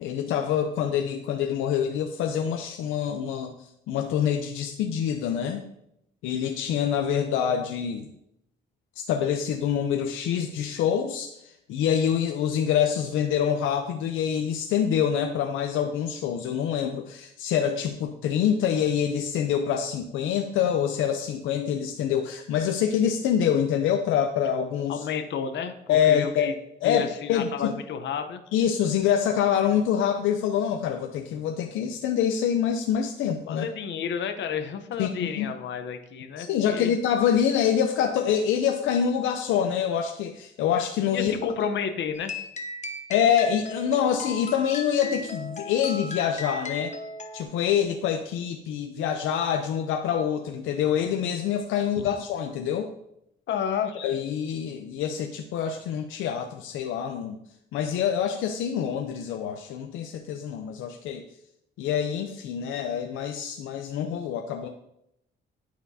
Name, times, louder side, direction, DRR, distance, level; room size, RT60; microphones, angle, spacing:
voice 1, 0.0-3.5 3.9-5.6 6.2-8.1 9.0-25.0 25.9-26.5 26.8-27.7 28.5-33.7 35.0-35.5 36.4-41.3 43.1-46.9 47.3-52.9 53.9-57.4 57.7-61.2 61.8-64.7, left 8 dB, 90° left, 4 dB, 0.5 m, -26 dB
voice 2, 24.9-26.5 26.8-28.4 33.5-36.9 41.1-42.4 52.0-52.1 53.5-53.9, left 7 dB, 65° left, 7 dB, 0.8 m, -31 dB
Music Box Playing Fur Elise, 42.1-47.4, left 3 dB, 35° left, 0.8 m, -37 dB
11.5 x 4.3 x 2.7 m, 0.79 s
cardioid pair, 90°, 20 cm